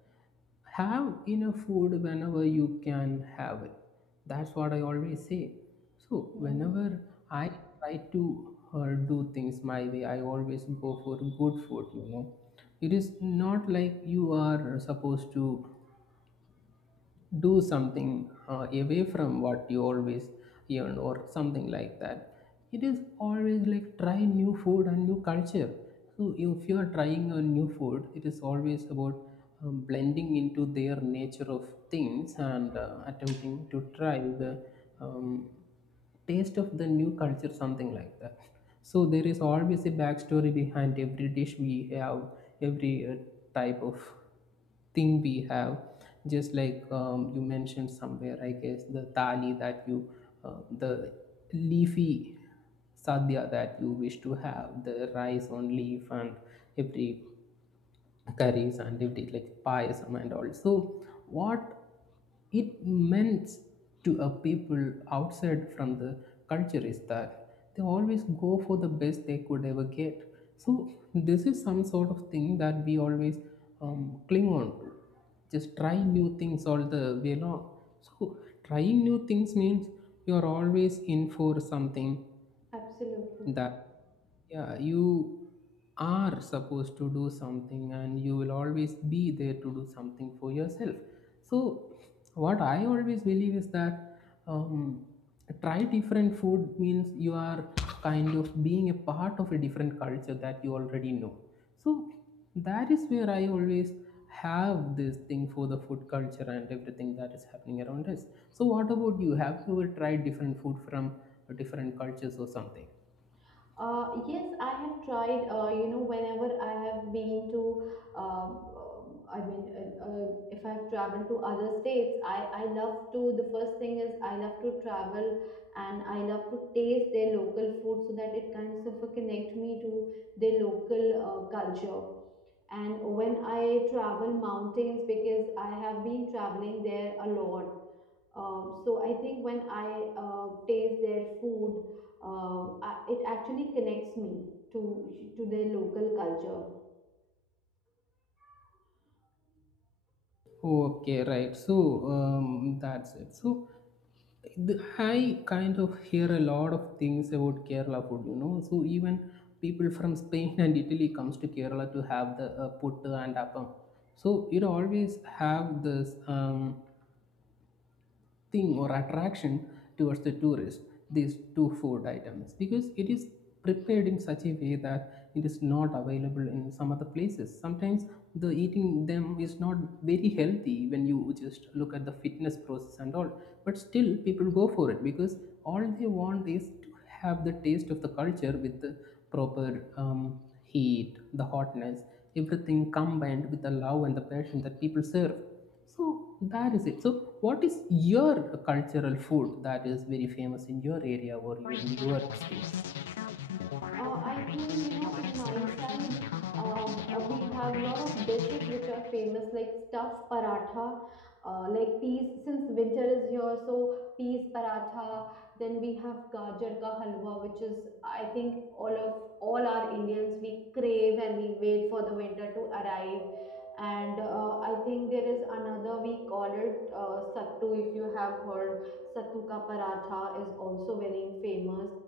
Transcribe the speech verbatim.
Have enough food whenever you can have it. That's what I always say. So whenever I try to uh, do things my way, I always go for good food, you know. It is not like you are supposed to do something uh, away from what you always earn or something like that. It is always like try new food and new culture. So if you are trying a new food, it is always about um, blending into their nature of things and uh, attempting to try the um, taste of the new culture, something like that. So there is always a backstory behind every dish we have, every uh, type of thing we have. Just like um, you mentioned somewhere, I guess the thali that you uh, the leafy sadhya that you wish to have, the rice on leaf and every curries and every like payasam and all. So what it meant to a people outside from the culture is that they always go for the best they could ever get. So this is some sort of thing that we always um, cling on to. Just try new things all the way long. So trying new things means you're always in for something Absolutely. that, yeah, you are supposed to do something and you will always be there to do something for yourself. So what I always believe is that um, try different food means you are kind of being a part of a different culture that you already know. So that is where I always have this thing for the food culture and everything that is happening around us. So what about you? Have you ever tried different food from different cultures or something? Uh, yes, I have tried. Uh, you know, whenever I have been to, um, uh, I mean, uh, uh, if I've traveled to other states, I I love to. The first thing is I love to travel and I love to taste their local food so that it kind of connect me to their local uh, culture. And when I travel mountains, because I have been traveling there a lot, um, so I think when I uh, taste their food, uh, I, it actually connects me to to their local culture. Okay, right. So um, that's it. So the, I kind of hear a lot of things about Kerala food, you know. So even people from Spain and Italy comes to Kerala to have the uh, puttu and appam. So it always have this um, thing or attraction towards the tourist, these two food items, because it is prepared in such a way that it is not available in some other places. Sometimes the eating them is not very healthy when you just look at the fitness process and all, but still people go for it because all they want is to have the taste of the culture with the proper um, heat, the hotness, everything combined with the love and the passion that people serve. So that is it. So what is your cultural food that is very famous in your area or in your state? Uh, I think, you know, in my side, um, uh, we have a lot of dishes which are famous, like stuffed paratha, uh, like peas. Since winter is here, so peas paratha. Then we have gajar ka halwa, which is, I think, all of all our Indians we crave and we wait for the winter to arrive. And uh, I think there is another, we call it uh, sattu. If you have heard, sattu ka paratha is also very famous.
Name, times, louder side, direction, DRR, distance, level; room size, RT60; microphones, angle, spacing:
voice 1, 0.7-3.7 4.3-5.5 6.1-7.0 7.3-7.6 7.8-12.3 12.6-15.6 17.3-22.2 22.7-25.7 26.2-29.2 29.6-34.6 35.0-35.5 36.3-38.5 38.8-42.3 42.6-43.2 43.5-44.2 44.9-50.0 50.4-51.1 51.5-52.3 53.0-57.2 58.4-61.6 62.5-63.6 64.0-66.2 66.5-67.3 67.7-70.1 70.6-70.9 71.1-73.4 73.8-74.9 75.5-77.7 78.0-79.9 80.3-82.2 83.5-83.7 84.5-85.3 86.0-91.0 91.5-91.8 92.4-93.9 94.5-95.0 95.6-101.4 101.8-102.1 102.5-103.9 104.3-107.3 107.7-108.2 108.6-111.1 111.5-112.9 150.6-153.6 154.6-159.2 159.6-163.7 164.2-166.7 168.5-169.7 170.0-170.8 171.1-173.2 173.6-175.0 175.3-178.1 178.3-183.3 183.7-185.3 185.6-189.0 189.3-190.3 190.7-192.0 192.4-195.4 196.0-202.6, left 6 dB, 25° left, 8 dB, 0.6 m, -31 dB
voice 2, 6.3-6.7 10.7-10.8 82.7-83.5 113.8-130.0 130.4-132.1 132.7-137.7 138.3-141.8 142.2-144.4 144.7-146.7 204.0-219.1 219.4-223.3 223.8-231.9, equal, 5° right, -2 dB, 2.4 m, -33 dB
sound 1, 201.6-209.3, left 12 dB, 85° left, 0.4 m, -37 dB
sound 2, 222.6-230.6, right 3 dB, 20° right, 2.2 m, -46 dB
16.0 x 7.7 x 2.5 m, 1.1 s
supercardioid pair, 125°, 0 cm